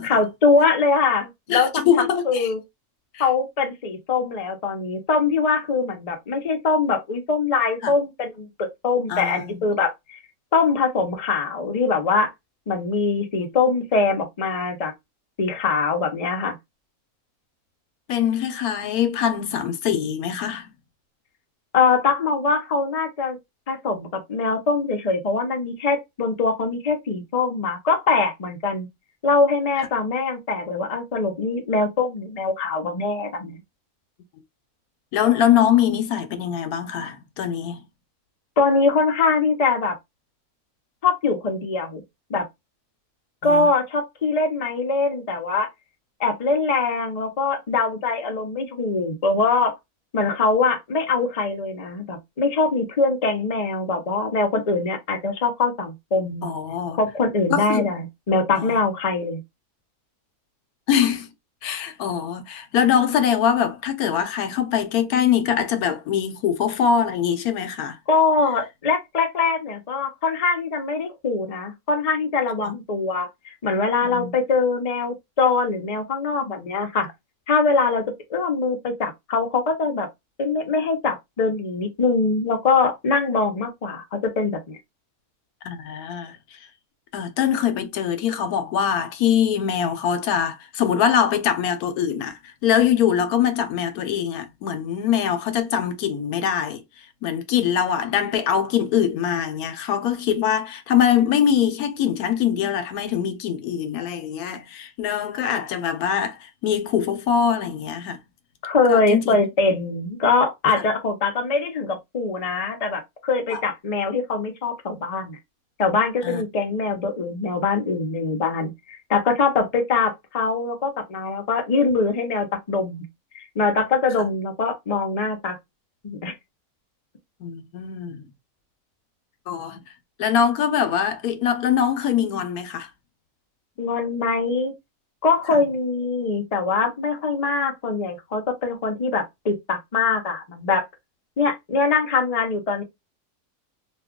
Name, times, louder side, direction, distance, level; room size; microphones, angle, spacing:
voice 1, 0.0-1.7 2.2-2.6 3.2-10.2 10.5-12.3 12.7-14.9 15.4-16.6 21.7-23.4 23.7-28.9 29.2-33.6 38.6-40.0 41.0-42.0 42.3-42.5 43.4-45.7 46.2-49.7 50.1-56.5 57.0-59.4 68.1-77.1 77.5-78.0 78.3-80.1 80.4-84.8 108.6-115.4 115.8-123.0 123.3-125.6 126.0-126.3 133.8-134.7 135.2-140.8 141.4-142.8, left 4 dB, 40° left, 0.6 m, -22 dB
voice 2, 1.5-2.5 3.1-3.2 7.8-7.9 9.1-9.7 18.1-20.7 35.1-37.8 43.4-43.7 56.4-57.0 57.5-57.9 58.6-58.8 60.9-61.3 61.6-68.0 72.6-72.7 74.0-74.3 85.6-86.4 87.1-96.8 97.2-108.2 108.9-109.4 113.5-113.6 116.2-116.4 116.9-117.1 127.4-128.2 129.5-129.8 130.2-132.9 135.5-135.6, left 8 dB, 90° left, 1.1 m, -23 dB
2.5 x 2.3 x 3.6 m
omnidirectional pair, 1.5 m